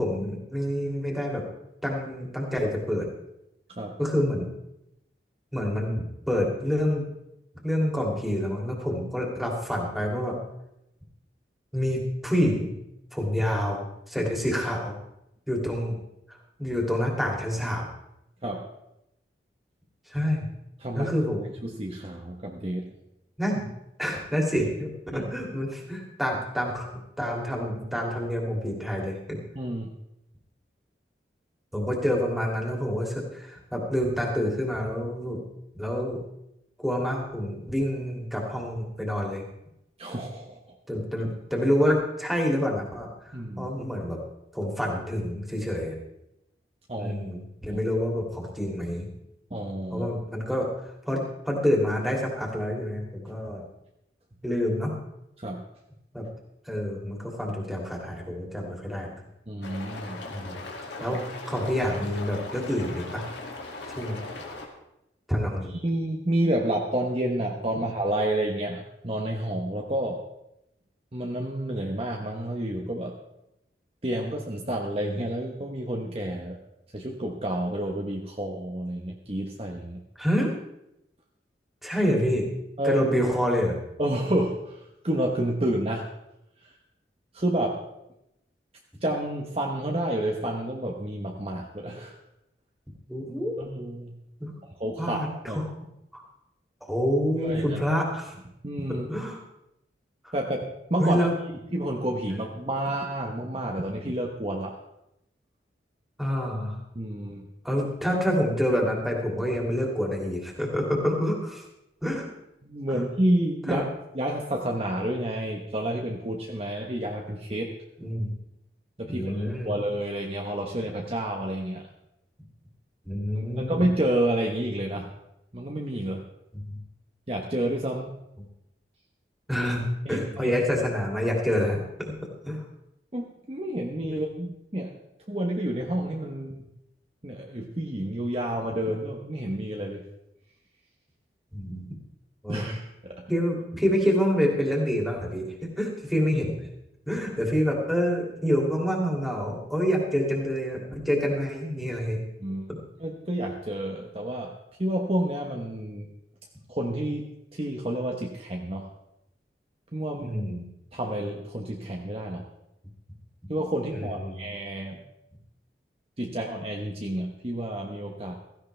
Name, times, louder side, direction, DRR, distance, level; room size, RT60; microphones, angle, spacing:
voice 1, 0.0-1.4 1.8-3.1 4.0-4.5 5.5-7.1 7.6-10.4 11.7-12.8 13.1-14.9 15.5-16.0 16.3-17.9 20.1-20.4 20.9-21.4 23.4-23.7 24.0-26.9 27.2-29.4 31.7-35.4 35.8-36.2 36.8-39.4 40.9-44.2 44.5-45.9 47.0-49.1 49.9-50.7 51.0-53.6 54.4-54.9 56.1-56.2 56.6-59.2 60.3-60.6 61.0-63.2 64.0-64.2 65.3-65.8 80.2-80.5 81.8-82.5 82.8-83.8 93.1-93.5 94.4-94.5 95.0-95.6 96.1-96.2 96.8-98.3 98.9-99.4 100.2-100.3 101.0-101.3 106.2-106.8 107.6-111.6 112.0-112.3 112.9-113.0 113.7-113.8 118.0-118.3 119.1-119.7 123.0-123.8 129.5-132.1 132.5-132.6 134.1-134.2 141.5-141.9 142.4-142.7 143.3-146.7 147.1-152.2 152.7-152.8 160.2-160.6 163.9-164.4, equal, ahead, -2 dB, 2.8 m, -27 dB
voice 2, 20.8-21.1 21.6-22.9 25.1-25.3 29.5-29.9 40.0-40.7 43.3-43.7 46.9-47.1 47.7-47.8 49.5-50.1 55.4-55.6 59.5-60.2 63.8-64.0 65.7-70.2 71.1-73.2 74.0-76.6 76.9-80.0 82.8-83.0 84.0-86.1 86.6-86.7 87.3-87.8 89.0-92.2 93.6-94.1 94.6-95.6 97.4-97.8 98.6-99.1 100.3-101.3 101.7-104.8 106.9-107.5 112.6-113.8 114.1-117.7 119.0-121.9 123.3-125.1 125.5-126.3 127.3-128.1 130.0-130.5 133.1-135.0 135.3-136.6 137.2-140.0 142.5-143.3 152.4-152.7 153.0-156.1 156.7-158.9 159.9-160.4 160.9-162.4 163.5-165.0 166.2-168.3, right 1 dB, 35° right, 0 dB, 1.1 m, -30 dB
sound 1, 59.6-64.7, left 2 dB, 85° left, 2.6 m, -39 dB
16.5 x 15.0 x 3.4 m, 0.85 s
head